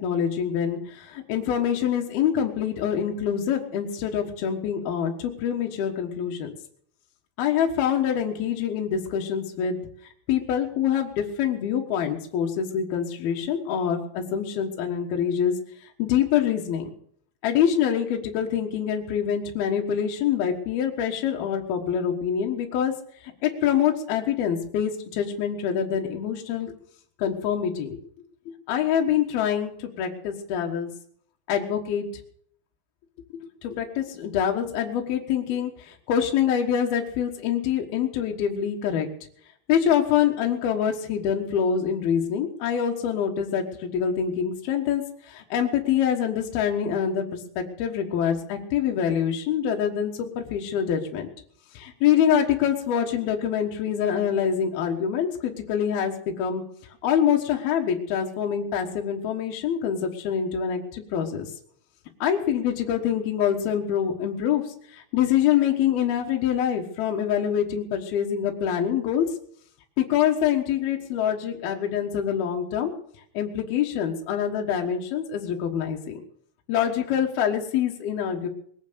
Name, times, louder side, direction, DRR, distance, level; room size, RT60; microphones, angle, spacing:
voice 1, 0.0-6.5 7.4-9.8 10.3-15.6 16.0-16.9 17.4-22.9 23.4-26.7 27.2-28.0 28.7-30.9 31.5-32.1 33.6-39.1 39.7-51.3 51.7-56.6 57.0-61.5 62.2-69.3 70.0-72.9 73.3-76.2 76.7-78.5, left 8 dB, 65° left, 1 dB, 3.0 m, -25 dB
21.0 x 9.4 x 6.8 m, 0.62 s
omnidirectional pair, 5.2 m